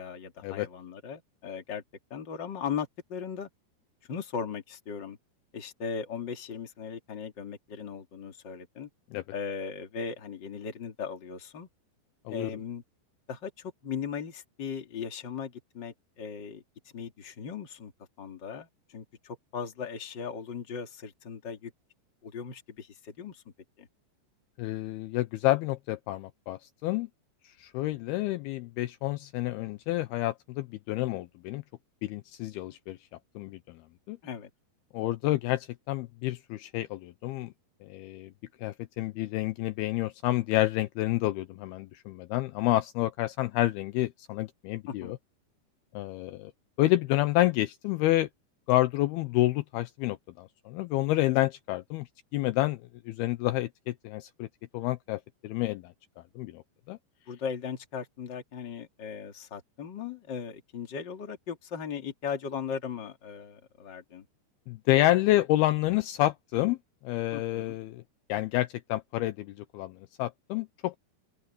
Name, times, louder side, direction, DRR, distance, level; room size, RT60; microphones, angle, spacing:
voice 1, 0.0-1.8 2.1-3.5 4.1-5.2 5.5-8.9 9.3-11.7 12.3-12.8 13.3-16.6 16.9-17.9 18.2-21.7 22.2-23.4 23.8-23.9 34.2-34.5 44.9-45.2 57.3-64.3 67.3-67.8, left 6 dB, 35° left, 2.2 m, -38 dB
voice 2, 24.6-27.1 27.6-31.6 32.0-33.0 33.4-33.8 34.1-34.2 34.9-37.5 37.8-38.3 38.6-45.2 45.9-46.5 46.8-48.3 48.7-52.1 52.3-54.5 54.7-55.9 56.4-57.0 64.7-66.8 67.0-68.0 68.3-71.0, left 16 dB, 85° left, 2.3 m, -29 dB
open air
omnidirectional pair, 5.1 m